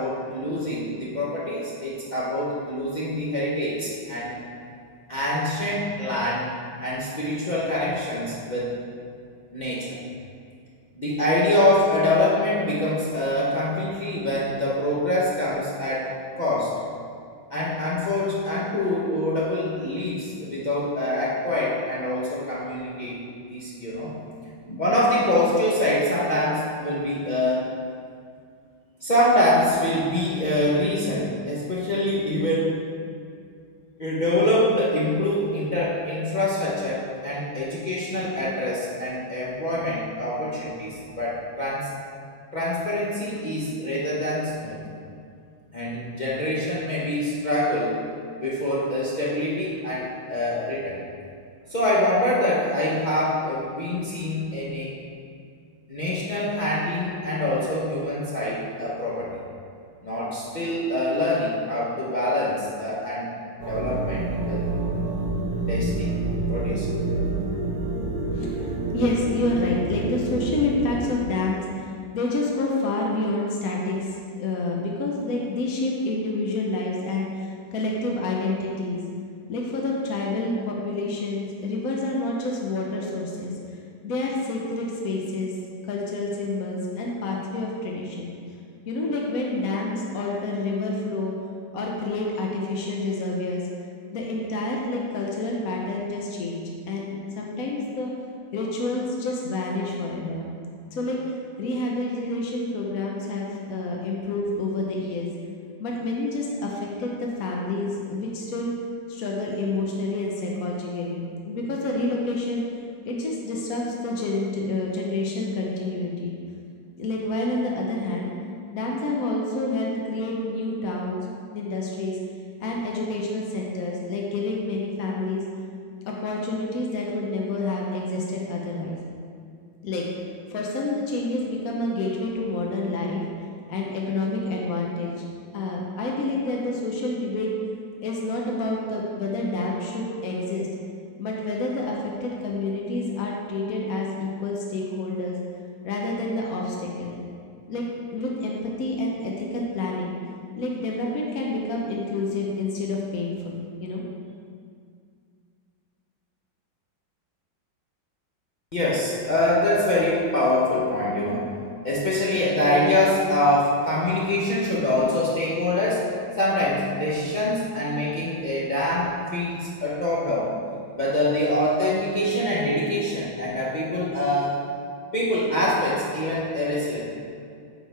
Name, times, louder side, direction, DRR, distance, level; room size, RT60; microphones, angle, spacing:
voice 1, 0.0-4.4 5.1-6.5 6.8-8.7 9.5-10.0 11.0-16.7 17.5-23.2 23.5-24.2 24.7-27.7 29.0-32.8 34.0-41.9 42.5-44.8 45.7-48.0 48.4-51.0 51.7-54.9 55.9-59.4 60.0-63.3 63.7-64.6 65.6-66.2 66.5-66.9 158.7-161.5 161.8-170.6 170.9-174.6 175.1-177.0, left 1 dB, 85° left, -7 dB, 0.4 m, -25 dB
sound 1, 63.6-71.1, right 2 dB, 70° right, 1.4 m, -27 dB
voice 2, 68.3-79.0 79.5-83.5 84.0-85.5 85.9-88.4 88.9-91.3 91.7-93.6 94.1-98.1 98.5-100.5 100.9-105.3 105.8-108.7 109.1-112.6 113.0-116.4 117.0-118.3 118.7-121.3 121.5-122.2 122.6-125.5 126.1-129.0 129.8-130.1 130.5-133.2 133.7-135.1 135.5-137.5 138.0-140.7 141.2-145.4 145.8-147.2 147.7-150.2 150.6-154.0, left 2 dB, 60° left, -2 dB, 1.0 m, -28 dB
9.0 x 4.6 x 3.3 m, 2.2 s
omnidirectional pair, 2.1 m